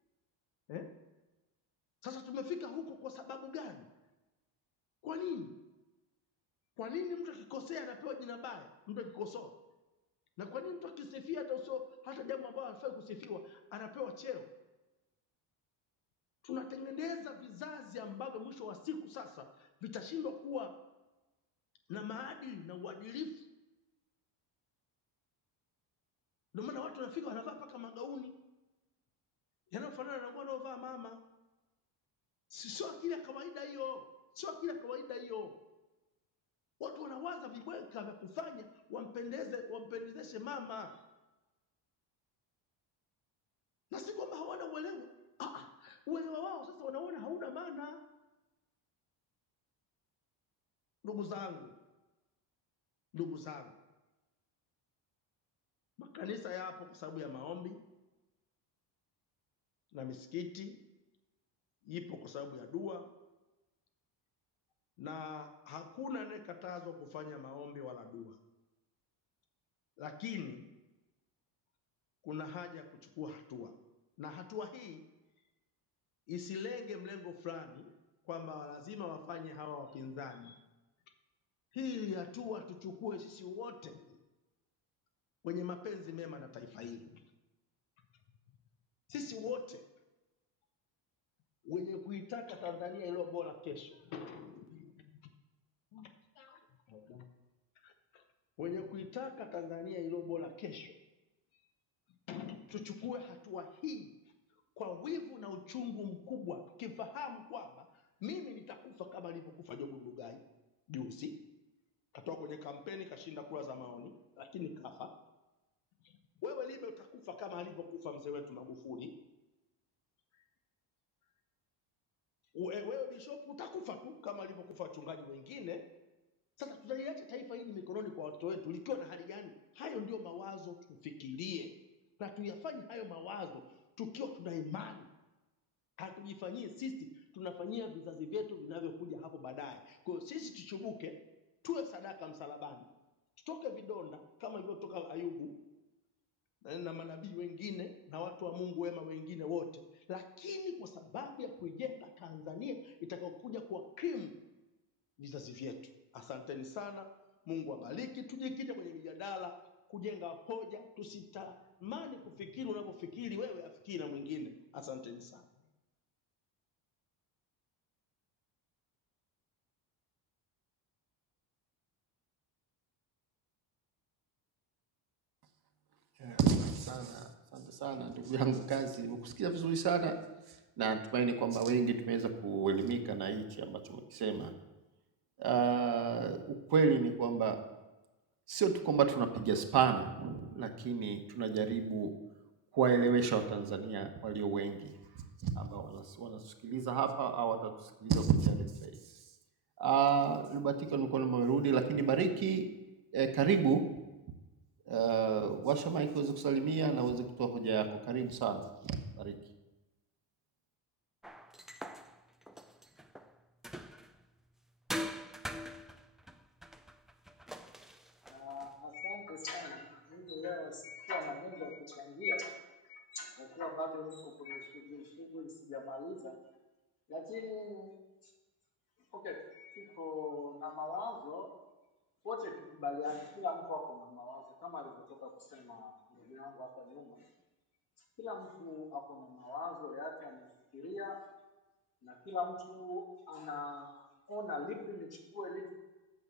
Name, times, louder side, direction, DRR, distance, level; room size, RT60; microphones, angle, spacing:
voice 1, 2.0-3.8 5.0-5.5 6.8-9.5 10.4-14.5 16.4-20.7 21.9-23.5 26.5-28.4 29.7-31.2 32.5-34.1 34.4-35.5 36.8-40.9 43.9-45.1 45.4-48.0 51.0-51.7 53.1-53.7 56.0-57.8 59.9-60.8 61.8-63.1 65.0-68.4 70.0-70.7 72.2-73.7 74.2-75.0 76.3-77.9 78.3-80.6 81.7-84.2 85.4-87.2 89.1-89.8 91.6-95.3 95.9-96.1 96.4-96.6 96.9-97.3 97.8-98.2 98.6-101.0 102.3-104.1 104.8-107.9 108.2-110.4 110.9-111.3 112.1-115.1 116.0-116.1 116.4-119.1 122.5-125.8 126.6-130.8 131.0-131.7 132.2-133.6 134.0-135.1 136.0-141.1 141.6-142.9 143.5-145.5 146.6-154.3 155.2-155.8 156.1-157.1 157.5-159.6 159.9-165.4, left 6 dB, 70° left, 7 dB, 1.0 m, -42 dB
voice 2, 176.2-180.1 180.5-184.5 185.4-187.6 188.5-192.1 192.7-194.9 195.4-199.2 199.8-202.6 203.1-203.8 204.9-209.3, right 6 dB, 50° right, 5 dB, 1.2 m, -31 dB
sound 1, 211.2-214.3 214.9-218.8, equal, ahead, 0.3 m, -44 dB
voice 3, 218.3-222.6 222.9-226.4 227.1-227.9 228.2-228.3 229.1-231.5 232.2-237.2 238.2-240.5 240.7-241.2 242.0-245.7, left 3 dB, 50° left, -2 dB, 2.8 m, -42 dB
8.6 x 6.3 x 6.8 m, 1.1 s
cardioid pair, 100°, 49 cm